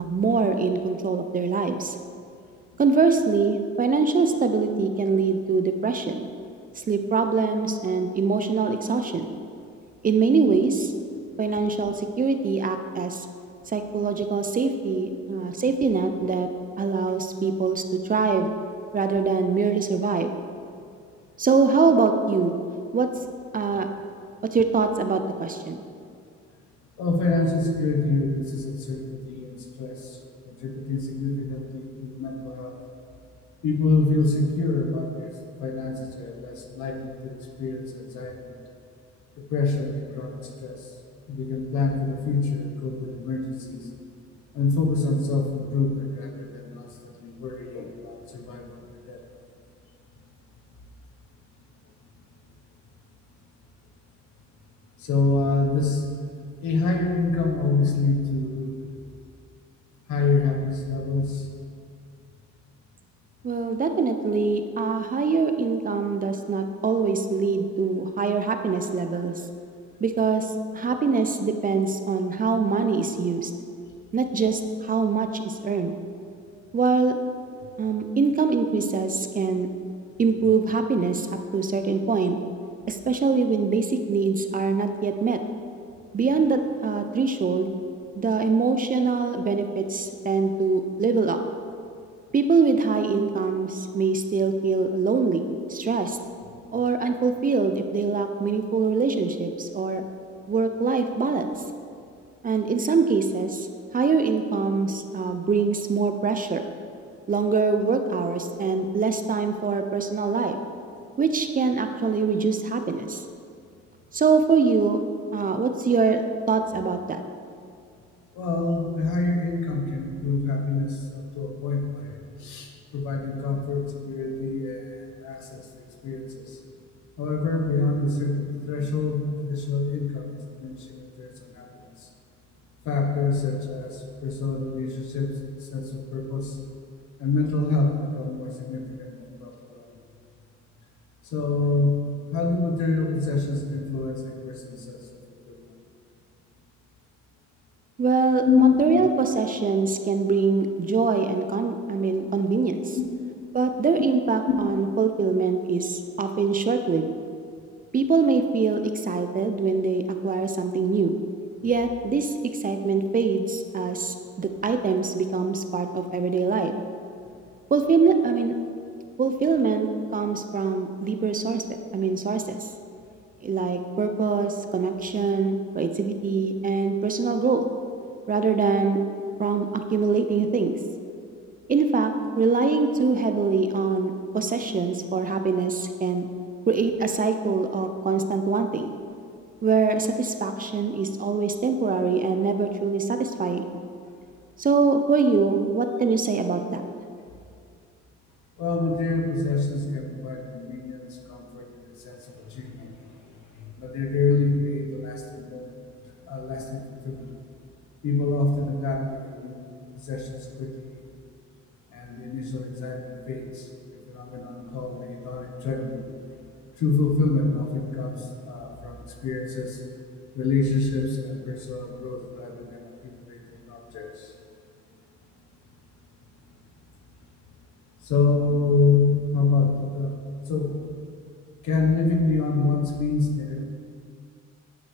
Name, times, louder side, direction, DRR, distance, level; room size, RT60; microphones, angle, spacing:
voice 1, 0.0-1.9 2.8-6.3 6.8-9.3 10.0-10.9 11.4-13.3 13.7-16.5 16.8-18.5 18.9-20.4 21.4-22.6 22.9-23.1 23.5-23.9 24.5-25.8 63.4-69.3 70.0-73.5 74.1-75.9 76.7-77.2 77.8-79.7 80.2-82.4 82.9-85.4 86.1-87.8 88.2-91.4 92.3-96.2 96.7-100.0 100.5-101.5 102.4-103.7 103.9-106.6 107.3-110.6 111.2-113.2 114.1-115.0 115.3-116.2 116.5-117.2 148.0-153.0 153.5-157.1 157.9-161.2 161.6-166.7 167.7-168.5 169.2-171.7 171.9-172.7 173.4-177.6 178.3-179.0 179.4-180.8 181.7-186.3 186.7-188.9 189.6-193.8 194.6-196.8, right 4 dB, 30° right, 7 dB, 0.4 m, -24 dB
voice 2, 27.0-30.2 30.5-32.7 33.6-35.3 35.6-38.5 39.4-40.3 40.6-40.9 41.3-43.8 44.5-49.2 55.0-56.0 56.6-58.7 60.1-61.4 118.3-126.6 127.2-130.3 130.6-131.8 132.8-136.6 137.2-139.9 141.3-142.0 142.3-145.0 145.5-145.7 148.4-148.8 153.0-153.1 198.6-201.7 202.0-202.9 203.8-205.7 206.2-207.3 208.0-211.0 211.9-213.6 214.1-216.0 216.8-219.8 220.3-224.3 228.0-230.1 230.5-230.8 231.6-233.6, left 3 dB, 75° left, 3 dB, 1.1 m, -26 dB
9.4 x 5.3 x 3.2 m, 2.3 s
cardioid pair, 90°, 30 cm